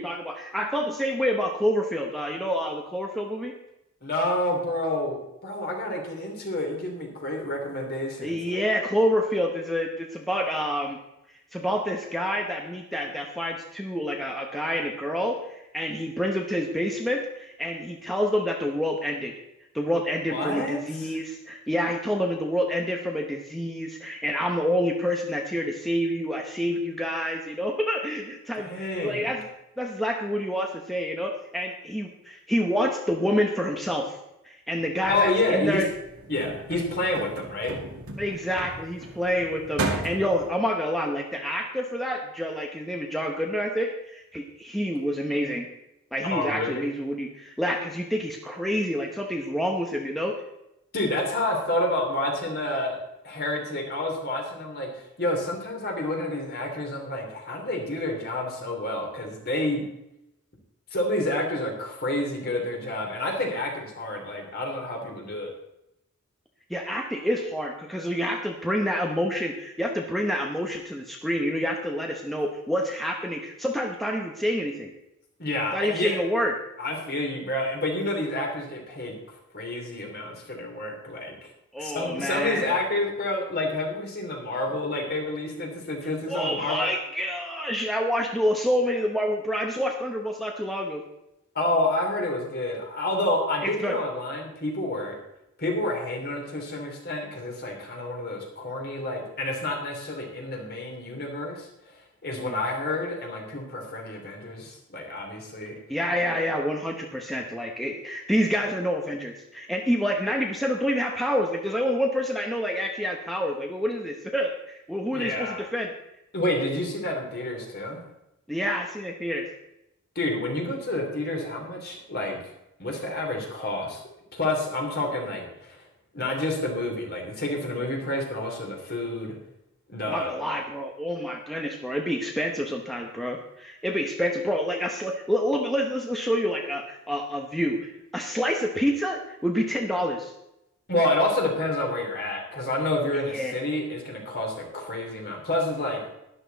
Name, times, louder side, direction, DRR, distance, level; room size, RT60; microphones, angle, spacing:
voice 1, 0.0-3.5 8.2-11.0 11.5-19.3 19.7-29.5 29.8-34.2 34.4-35.9 38.2-45.7 46.1-50.3 66.7-74.9 75.7-76.6 81.7-82.7 86.3-91.0 93.6-94.0 102.3-102.6 105.9-115.9 118.5-119.5 130.1-140.3 143.3-143.6, equal, ahead, 1 dB, 1.0 m, -28 dB
voice 2, 4.0-8.4 20.3-21.2 28.6-29.3 35.1-35.8 36.3-37.8 46.3-46.9 50.9-59.8 60.9-65.5 75.4-76.2 76.8-79.2 79.5-81.4 81.8-86.9 91.5-95.2 95.6-101.7 102.2-105.8 115.1-115.6 116.3-118.0 120.1-122.4 122.8-124.0 124.3-125.8 126.1-129.4 129.9-130.3 140.9-146.0, left 1 dB, 45° left, 0 dB, 3.2 m, -29 dB
sound 1, 35.0-40.5, right 2 dB, 85° right, 2.3 m, -35 dB
12.0 x 11.5 x 4.1 m, 0.86 s
head